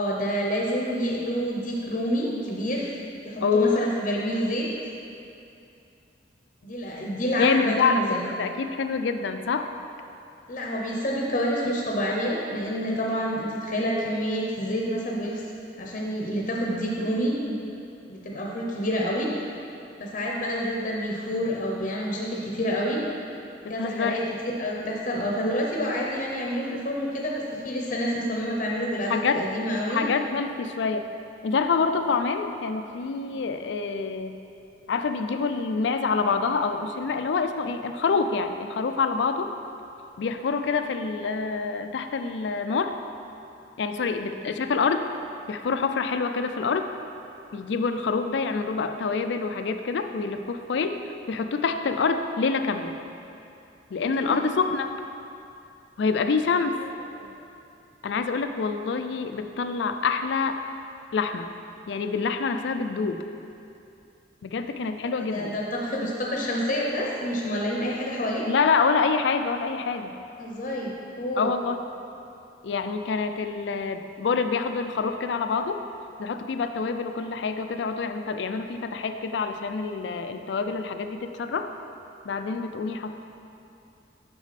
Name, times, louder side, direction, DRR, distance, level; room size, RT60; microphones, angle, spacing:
voice 1, 0.0-2.9 3.2-4.7 6.6-8.2 10.5-15.3 15.8-17.6 18.1-19.3 20.0-23.0 23.7-30.0 40.2-40.3 53.9-54.3 57.2-57.3 65.0-68.5 70.4-70.9 71.2-71.5, equal, 45° left, -2 dB, 0.7 m, -28 dB
voice 2, 3.4-3.8 7.4-9.7 23.6-24.3 29.1-29.4 29.9-31.0 31.4-34.4 34.9-39.5 40.2-42.9 43.8-45.1 45.5-46.9 47.5-51.0 51.3-53.0 53.9-54.9 56.0-56.8 58.0-60.6 61.1-61.5 61.9-63.2 64.4-65.6 68.5-70.2 71.4-71.8 72.6-75.8 76.2-81.7 82.3-83.1, left 5 dB, 70° left, 8 dB, 0.4 m, -26 dB
6.2 x 6.1 x 4.1 m, 2.7 s
head